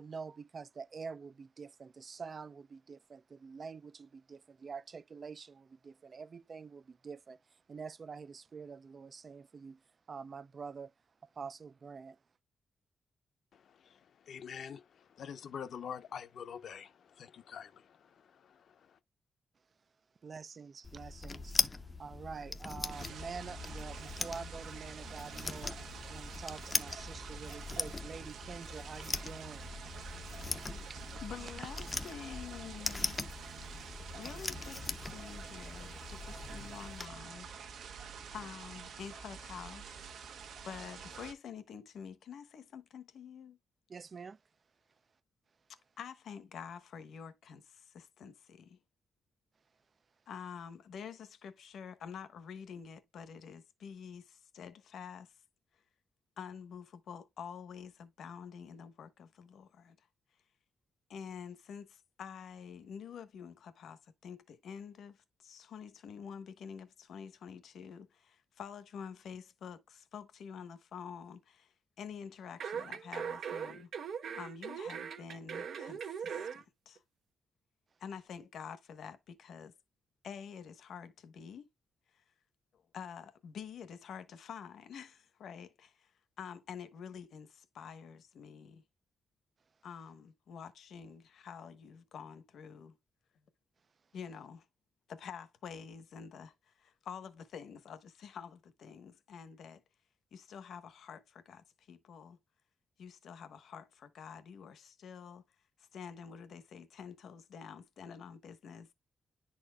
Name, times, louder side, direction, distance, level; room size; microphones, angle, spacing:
voice 1, 0.0-10.9 11.2-12.2 20.2-25.8 26.1-29.7 30.9-31.2 31.6-31.7 43.9-44.4, right 5 dB, 40° right, 0.4 m, -47 dB
voice 2, 13.5-19.0, left 7 dB, 65° left, 0.7 m, -46 dB
sound 1, 20.8-37.1, left 3 dB, 25° left, 0.5 m, -40 dB
sound 2, 22.9-41.3, right 5 dB, 85° right, 1.1 m, -47 dB
voice 3, 31.2-33.4 34.1-37.5 38.3-39.9 40.6-43.6 46.0-48.8 50.3-55.3 56.4-60.0 61.1-73.9 74.3-77.0 78.0-79.7 80.2-81.7 82.1-82.2 82.9-86.1 86.4-88.8 89.8-93.0 94.1-94.7 95.1-99.8 100.3-102.4 103.0-105.4 105.8-108.9, left 7 dB, 80° left, 1.1 m, -48 dB
sound 3, 72.6-76.6 77.0-77.1, right 7 dB, 70° right, 0.8 m, -40 dB
11.0 x 4.3 x 2.2 m
wide cardioid pair, 150°, 0 cm